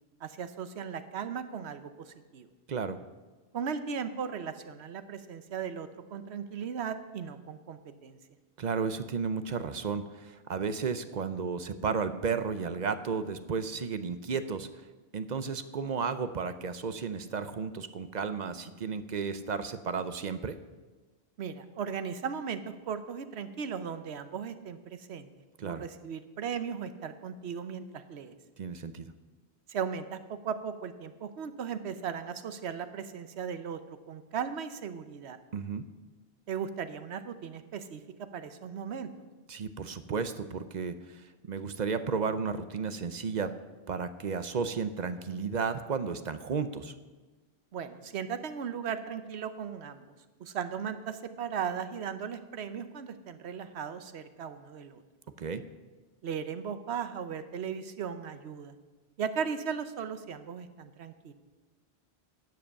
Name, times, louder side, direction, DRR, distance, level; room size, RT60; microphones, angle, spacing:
voice 1, 0.2-2.5 3.5-8.2 21.4-25.3 25.6-28.3 29.7-30.2 30.4-35.4 36.5-38.0 38.3-39.1 47.7-50.0 50.4-55.0 56.2-58.7 59.2-61.3, right 7 dB, 85° right, 11 dB, 1.1 m, -37 dB
voice 2, 2.7-3.0 8.6-14.7 15.1-20.6 25.6-25.8 28.6-29.1 35.5-35.8 39.5-43.5 43.9-46.9 55.4-55.6, right 5 dB, 50° right, 11 dB, 0.7 m, -33 dB
12.0 x 7.7 x 6.9 m, 1.3 s
omnidirectional pair, 1.1 m